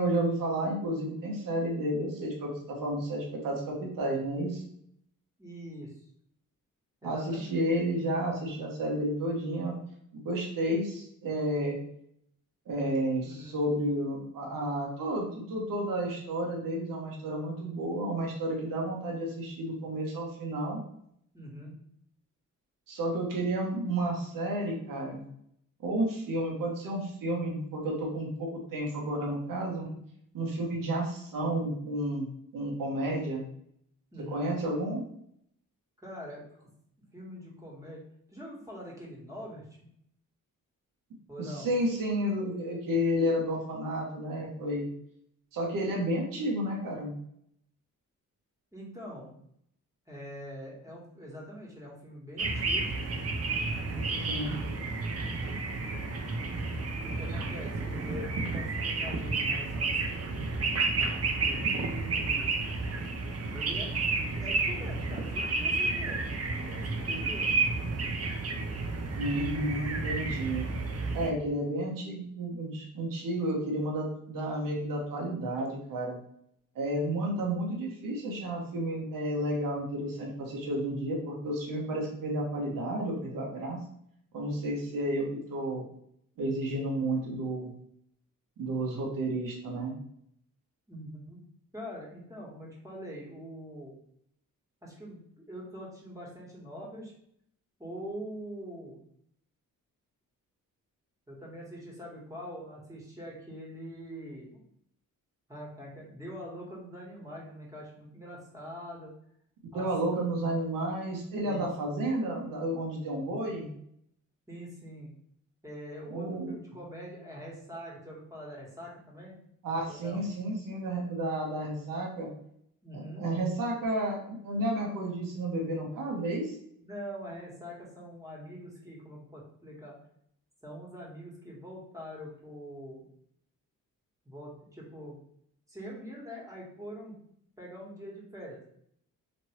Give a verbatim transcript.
Eu já ouvi falar, inclusive tem série dele, eu sei de qual que você está falando, dos Sete Pecados Capitais, não é isso? Isso, Assisti exatamente. ele já, assisti a série dele todinha, gostei, é, é, Uhum. sobre o- a, a- to- to- toda a história deles, é uma história muito boa, uma história que dá vontade de assistir do começo ao final, Uhum. só que eu queria uma série, cara, ou um filme, pode ser um filme, porque eu tô com pouco tempo agora no caso, um filme de ação com, com comédia. Você Uhum. conhece algum? Cara, filme de comédia. Tu já ouviu falar daquele Norbert? Ou não? Sim, sim, é que ele era do orfanato, né? Foi. Só que ele é bem antigo, né, cara? Então, é, é um, exatamente, ele é um filme bem antigo. Sim. E o que acontece? Ele conta ali em relação assim. Ele, ele é, é de comédia, cara. Juro pra você que é. Entendeu? Hum, entendi. É, que ele é bem antigo, antigo. Eu queria uma da, da- meio que da atualidade, cara. É, mano, tá muito difícil achar filme é, legal, interessante pra assistir hoje em dia, porque os filmes parece que perdeu a qualidade ou perdeu a graça. Eu não sei se é eu que tô exigindo muito do, dos roteiristas, né? Uhum. Cara, então, como eu te falei, o acho que eu tô assistindo bastante Norbert. Ou eu também assisti, sabe qual? Assisti aquele. Ah, cara, Deu a Louca nos Animais também, que eu acho muito engraçado. Deu a louca Ação. nos animais. Ele é da Sim, fazenda, da- onde tem um boi? sim, sim. É, um outro filme de comédia é Ressaca. Você já ouviu falar da Ressaca também? Ah, Ou sim, não? sim, sim, da, da, da ressaca. Uhum. É, ressaca não é a mesma coisa de se não beber no caso, é isso? Não, a Ressaca são amigos que, como é que eu posso explicar? São os amigos que voltaram por, volt- tipo, se reuniram, né? Aí foram pegar um dia de férias.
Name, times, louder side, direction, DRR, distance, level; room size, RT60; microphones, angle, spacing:
voice 1, 0.0-4.6 7.0-9.8 10.1-11.8 12.7-20.8 22.9-25.2 25.8-29.9 30.3-32.3 32.5-33.5 34.3-35.0 41.4-44.9 45.5-47.1 54.3-54.6 69.1-70.6 71.1-76.2 76.7-83.8 84.3-85.8 86.4-87.7 88.6-89.9 109.7-113.7 116.1-116.6 119.6-122.3 122.9-126.5, right 1 dB, 75° right, -1 dB, 1.0 m, -31 dB
voice 2, 5.4-6.1 7.0-7.6 13.2-13.6 21.3-21.8 29.8-30.0 34.1-34.5 36.0-36.7 37.1-38.0 38.3-39.9 41.3-41.7 48.7-49.4 50.1-52.9 53.8-54.8 57.0-60.5 61.4-62.6 63.5-63.9 64.4-66.2 66.7-67.6 90.9-91.4 91.7-94.0 94.8-97.1 97.8-99.0 101.3-104.6 105.5-109.1 109.7-109.9 111.4-111.7 114.5-115.1 115.6-119.4 119.9-120.2 122.8-123.3 126.8-130.0 130.6-133.1 134.2-135.2 135.7-137.2 137.6-138.6, equal, 10° right, -4 dB, 1.4 m, -44 dB
sound 1, 52.4-71.3, right 3 dB, 45° right, 0.7 m, -31 dB
3.0 x 2.6 x 3.0 m, 0.70 s
cardioid pair, 60°, 34 cm